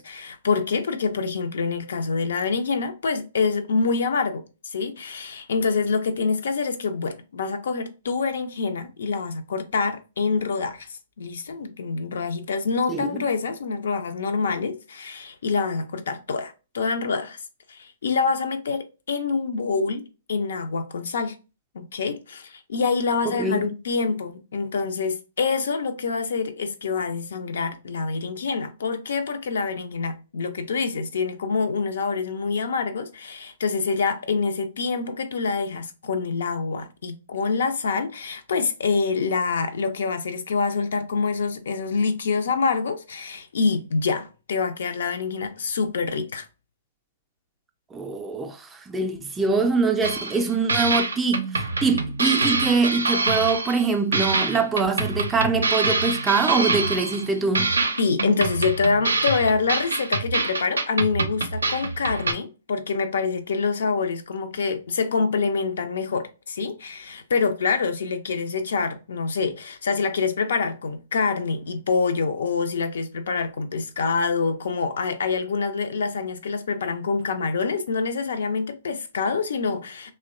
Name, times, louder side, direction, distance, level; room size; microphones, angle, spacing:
voice 1, 0.0-10.9 11.2-17.4 17.7-21.4 21.7-46.4 58.0-80.1, left 4 dB, 65° left, 0.4 m, -26 dB
voice 2, 12.9-13.2 23.3-23.7 47.9-57.7, right 4 dB, 10° right, 0.3 m, -24 dB
sound 1, 50.0-50.4 50.7-53.9 54.1-57.3 57.5-62.3, right 3 dB, 85° right, 0.4 m, -25 dB
2.7 x 2.1 x 2.3 m
figure-of-eight pair, 125°, 0 cm